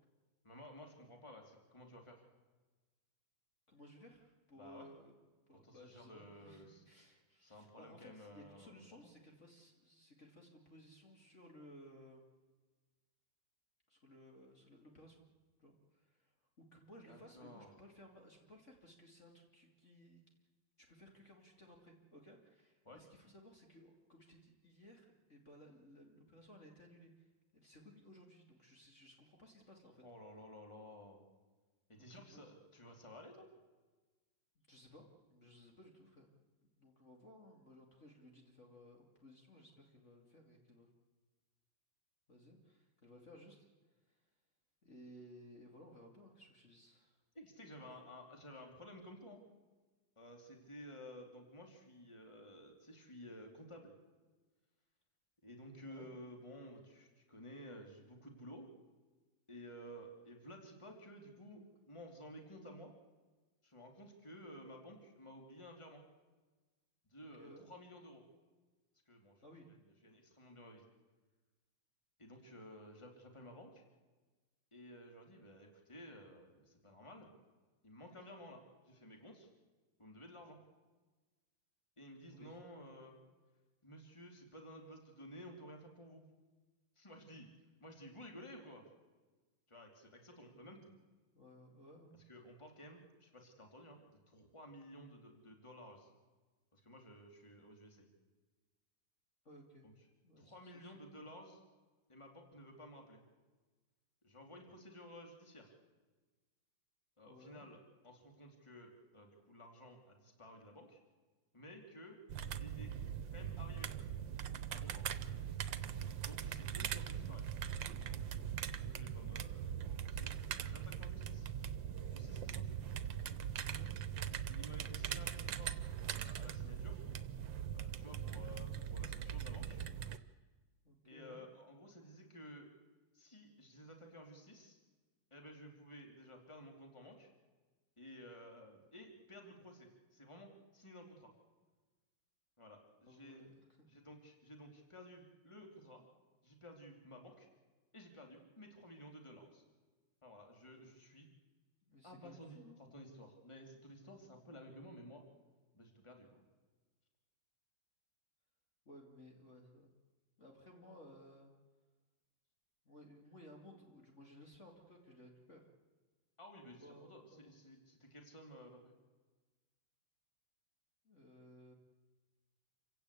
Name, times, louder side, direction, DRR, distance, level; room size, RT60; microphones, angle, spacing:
voice 1, 0.4-2.2 4.6-4.9 5.6-6.8 7.4-8.9 17.1-17.7 22.8-23.0 30.0-31.2 31.9-33.5 47.3-49.4 50.2-53.9 55.4-58.7 59.5-62.9 63.6-66.0 67.1-68.2 69.1-69.4 70.0-70.8 72.2-73.8 74.7-77.3 77.8-79.5 80.0-80.6 82.0-83.2 83.8-86.2 87.0-87.5 87.8-88.8 89.7-90.9 92.1-96.1 96.7-98.1 99.8-99.9 100.4-101.6 102.1-103.2 104.2-105.7 107.2-107.8 108.0-111.0 111.5-112.2 112.5-112.9 113.3-113.9 114.7-115.1 116.2-117.6 118.8-120.3 120.6-121.5 122.1-122.7 124.4-125.8 126.1-127.0 127.7-129.8 131.0-132.7 133.1-134.8 135.3-137.3 138.0-141.3 142.6-143.4 143.9-146.0 146.4-147.5 147.9-149.6 150.2-151.3 152.0-155.2 155.7-156.4 166.4-168.9, equal, 15° left, 2 dB, 2.9 m, -54 dB
voice 2, 3.7-5.2 5.5-12.4 13.9-15.2 15.6-20.2 20.8-30.0 32.0-32.4 34.7-36.3 36.6-40.9 42.3-43.7 44.1-44.2 44.8-47.2 47.8-48.1 55.9-56.1 67.4-67.6 69.4-69.7 82.3-82.6 91.3-92.2 99.4-99.9 100.2-101.0 107.2-107.7 116.9-117.1 123.5-123.9 130.8-131.4 143.0-143.7 151.8-152.8 158.9-159.9 160.4-161.5 162.8-165.7 166.8-167.6 171.0-171.7, equal, 40° left, 1 dB, 2.8 m, -59 dB
sound 1, 112.3-130.2, right 9 dB, 80° right, 1.6 m, -41 dB
27.5 x 16.5 x 8.3 m, 1.3 s
omnidirectional pair, 2.0 m